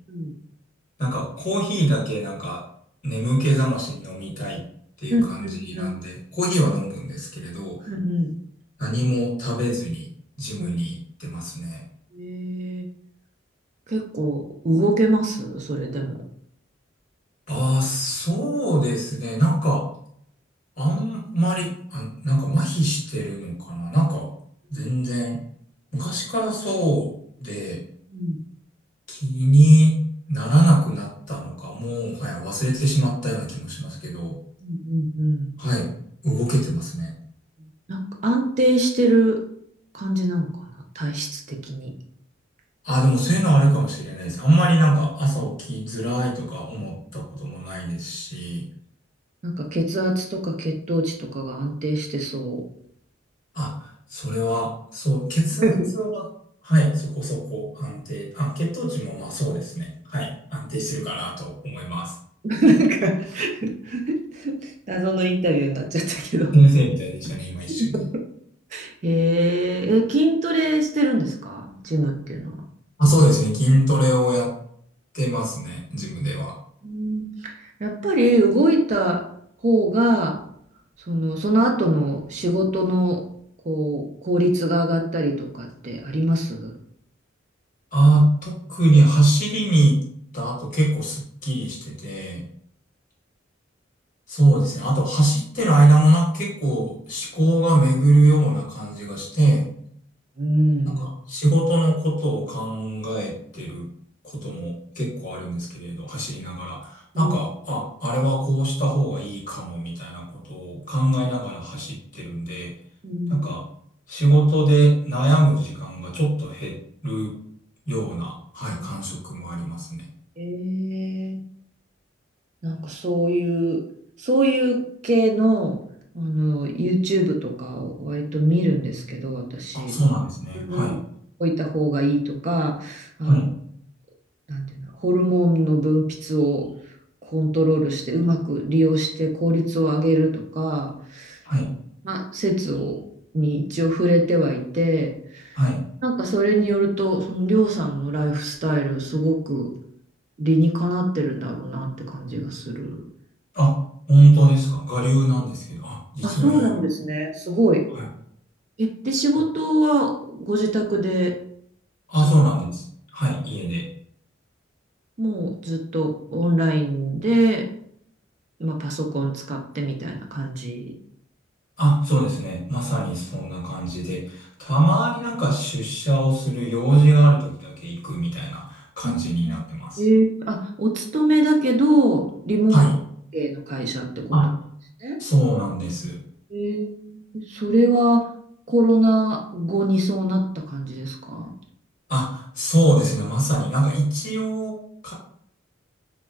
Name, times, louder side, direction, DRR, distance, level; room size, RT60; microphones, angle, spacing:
voice 1, 1.0-2.6 3.0-4.6 5.0-7.9 8.8-10.1 10.4-11.8 17.5-19.8 20.8-24.3 24.7-25.4 25.9-27.1 27.4-27.8 29.1-30.0 30.3-34.4 35.6-35.9 36.2-37.1 42.8-48.6 53.5-56.2 56.6-62.1 66.5-68.0 73.0-74.5 75.1-76.5 87.9-90.0 90.3-92.4 94.3-99.7 101.0-103.9 104.2-112.7 113.3-113.6 114.1-116.7 117.0-117.4 117.9-120.1 129.7-131.0 133.2-133.5 141.4-141.7 145.5-145.8 153.5-153.8 154.1-156.7 157.9-158.0 162.1-162.8 163.1-163.8 171.8-180.0 182.7-182.9 184.3-184.5 185.2-186.2 192.1-195.1, right 1 dB, 45° left, -2 dB, 1.0 m, -22 dB
voice 2, 5.1-5.9 7.9-8.3 10.6-10.7 12.1-12.8 13.9-16.2 24.8-24.9 28.1-28.4 34.6-35.5 37.9-39.4 39.9-40.5 41.0-41.9 49.4-52.6 55.6-55.9 62.4-66.5 67.8-68.0 68.7-72.5 76.8-77.5 77.8-79.3 79.6-80.4 81.1-83.2 83.7-86.7 100.4-101.0 107.1-107.3 113.0-113.3 120.4-121.4 122.6-123.8 124.2-125.8 126.1-129.9 130.5-130.8 131.4-133.4 134.5-136.7 137.2-141.4 142.0-143.0 143.3-145.6 146.0-149.7 150.4-153.0 156.2-157.9 158.8-161.4 165.2-167.7 168.6-170.9 179.0-179.6 180.0-182.8 183.3-184.1 185.0-185.2 186.5-188.3 188.7-191.5, right 1 dB, 40° right, 2 dB, 0.4 m, -22 dB
4.0 x 2.1 x 2.2 m, 0.64 s
head